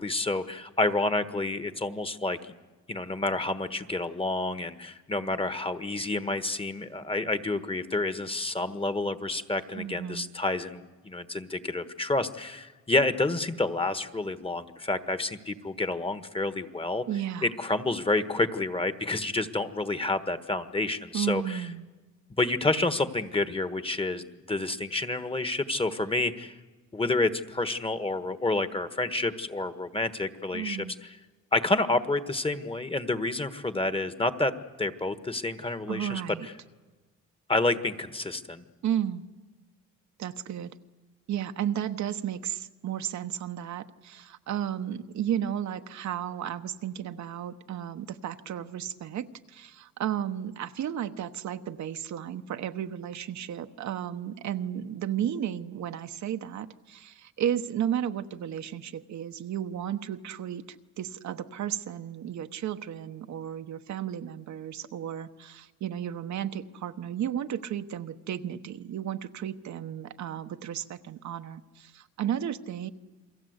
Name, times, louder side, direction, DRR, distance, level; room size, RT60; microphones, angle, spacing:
voice 1, 0.0-2.5 2.9-17.0 17.4-21.7 22.4-26.5 26.9-30.8 31.5-34.5 34.8-36.5 37.5-38.6, left 2 dB, 20° left, 10 dB, 1.4 m, -29 dB
voice 2, 9.7-10.3 17.1-17.5 21.1-21.9 30.5-30.9 35.9-36.5 38.8-39.2 40.2-40.8 41.3-60.6 61.0-72.9, right 10 dB, 65° right, 8 dB, 1.1 m, -33 dB
28.5 x 22.5 x 8.1 m, 1.3 s
cardioid pair, 90°, 30 cm